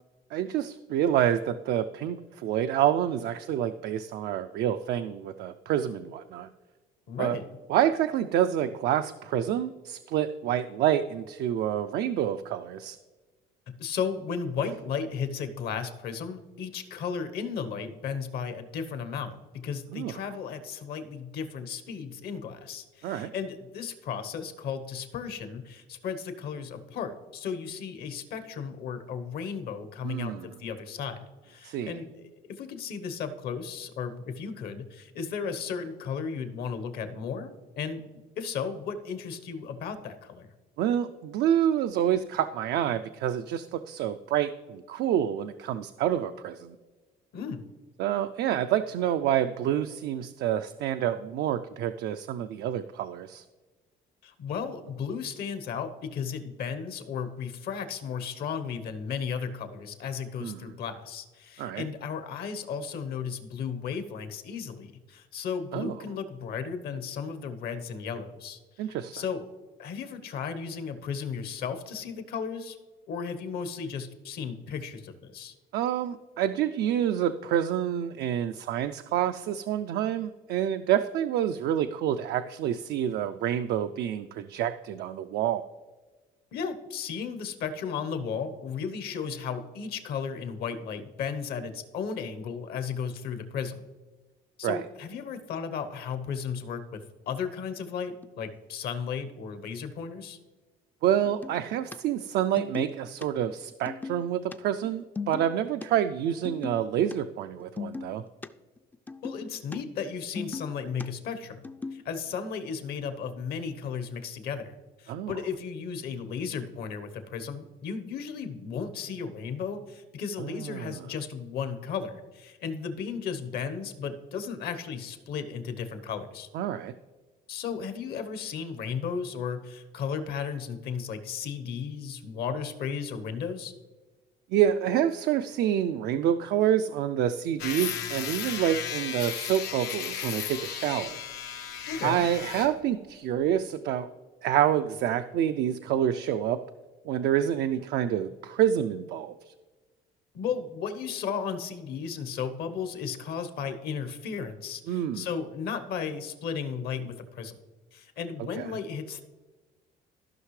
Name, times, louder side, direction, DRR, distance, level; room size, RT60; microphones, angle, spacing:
voice 1, 0.3-6.5 7.2-7.4 7.7-13.0 19.9-20.2 23.0-23.3 30.0-30.5 31.6-32.0 40.8-46.8 48.0-53.4 60.4-60.7 61.6-61.9 65.7-66.0 68.8-69.2 75.7-85.6 94.6-94.9 101.0-108.2 115.1-115.4 120.4-121.1 126.5-126.9 134.5-141.2 142.0-144.1 144.4-146.6 147.0-149.5 154.9-155.3 158.6-158.7, right 10 dB, 75° right, 9 dB, 0.4 m, -28 dB
voice 2, 7.1-7.5 13.7-38.0 38.4-40.5 47.3-47.6 54.2-69.5 69.8-72.8 73.1-75.5 86.5-93.8 94.6-100.4 109.2-126.5 127.5-133.7 141.9-142.3 150.3-157.5 157.9-159.3, left 6 dB, 70° left, 10 dB, 1.1 m, -35 dB
sound 1, 98.2-98.3 101.3-102.0 102.3-103.3 103.6-104.6 104.8-105.9 106.3-107.1 107.4-108.5 108.8-109.8 110.0-111.1 111.6-112.1, left 4 dB, 10° left, 0.3 m, -38 dB
sound 2, 137.6-142.7, left 9 dB, 90° left, 0.9 m, -35 dB
14.5 x 5.7 x 3.2 m, 1.3 s
cardioid pair, 110°, 17 cm